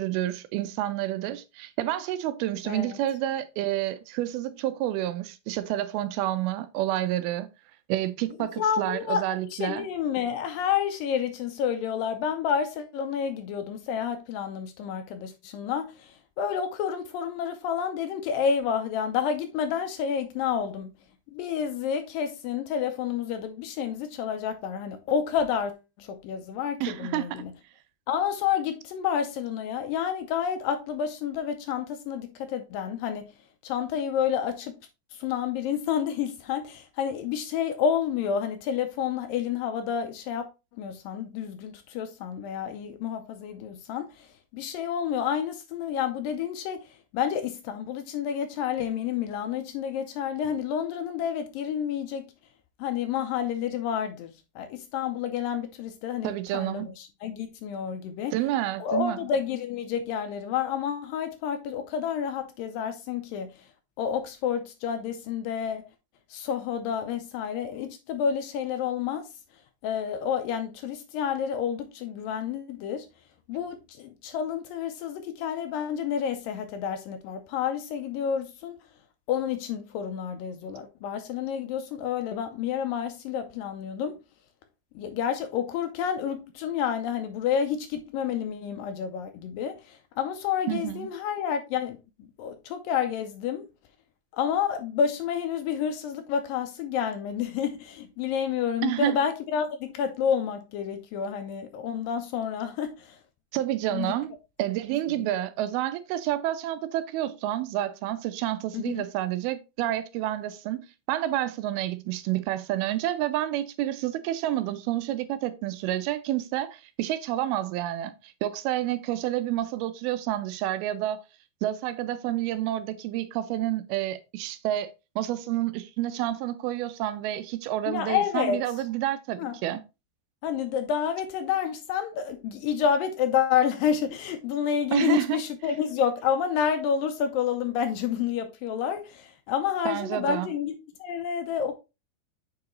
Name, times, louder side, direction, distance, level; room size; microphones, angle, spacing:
voice 1, 0.0-7.5 7.9-9.9 26.8-27.4 56.2-56.9 58.3-59.2 90.7-91.1 98.8-99.2 103.5-121.2 121.6-129.8 134.9-135.4 139.9-140.5, right 13 dB, 90° right, 2.6 m, -29 dB
voice 2, 2.7-3.0 8.6-9.2 9.5-20.9 21.3-27.5 28.1-33.3 33.6-34.8 35.1-40.5 40.8-44.3 44.5-52.3 52.8-58.3 58.8-63.7 64.0-65.8 66.3-69.3 69.8-73.1 73.5-78.8 79.3-84.2 85.0-92.0 92.4-93.7 94.3-103.2 103.9-104.2 105.1-105.3 108.7-109.0 127.9-128.6 129.4-129.6 130.4-141.8, left 8 dB, 80° left, 2.2 m, -29 dB
7.3 x 4.7 x 3.0 m
omnidirectional pair, 4.3 m